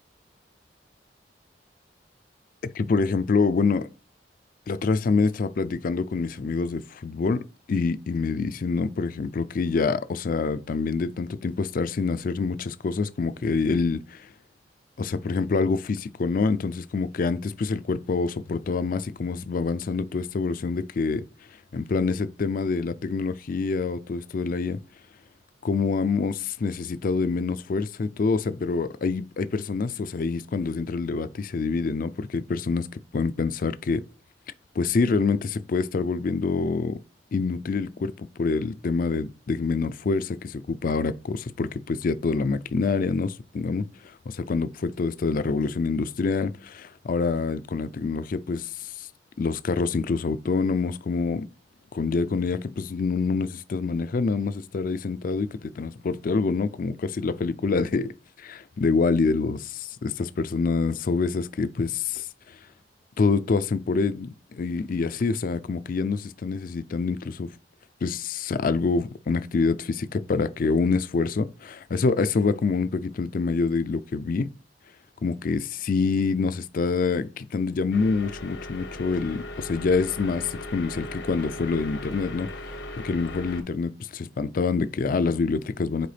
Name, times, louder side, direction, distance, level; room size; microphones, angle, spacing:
voice 1, 2.7-3.9 4.7-14.3 15.0-21.2 21.7-24.8 25.6-34.0 34.8-37.0 37.3-43.9 44.3-49.1 49.4-51.5 51.9-62.3 63.2-67.5 68.0-74.5 75.2-82.8 83.0-86.1, left 4 dB, 50° left, 0.4 m, -26 dB
sound 1, 77.9-83.6, left 1 dB, 85° left, 1.2 m, -38 dB
6.6 x 4.6 x 3.3 m
head